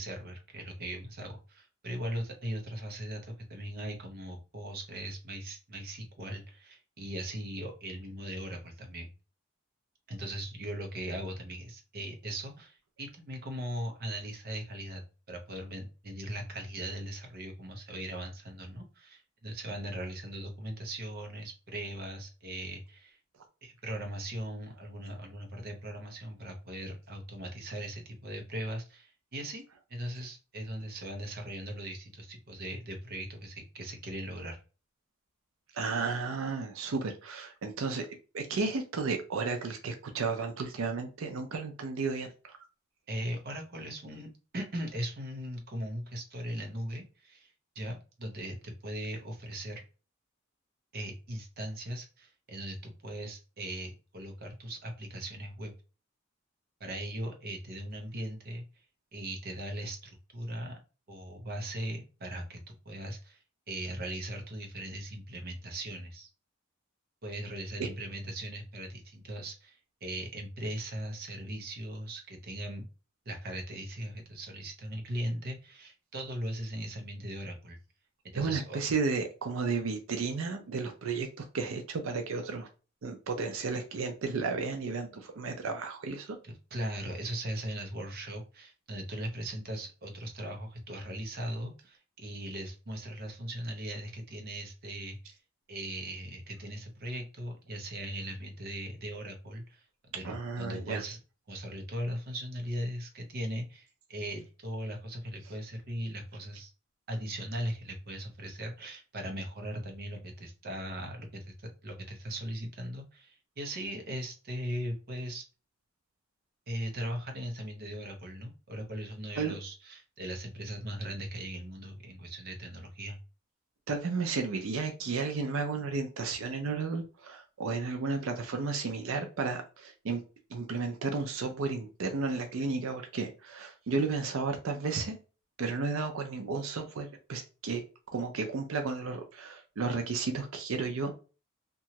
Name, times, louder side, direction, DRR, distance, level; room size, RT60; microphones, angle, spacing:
voice 1, 0.0-9.1 10.1-23.2 23.6-29.6 29.9-34.6 43.1-44.3 44.5-49.8 50.9-55.7 56.8-58.6 59.1-60.8 61.1-63.4 63.7-66.3 67.2-72.8 73.3-77.8 78.3-78.8 86.4-95.4 95.7-99.8 100.1-101.2 101.5-106.7 107.1-115.5 116.7-123.2, right 1 dB, 50° right, 3 dB, 0.7 m, -39 dB
voice 2, 35.7-38.1 38.3-42.6 78.3-82.7 83.0-86.4 100.2-101.0 119.3-119.5 123.9-130.2 130.5-135.2 135.6-137.8 138.1-141.2, right 4 dB, 85° right, 5 dB, 0.5 m, -33 dB
2.9 x 2.3 x 2.8 m, 0.33 s
head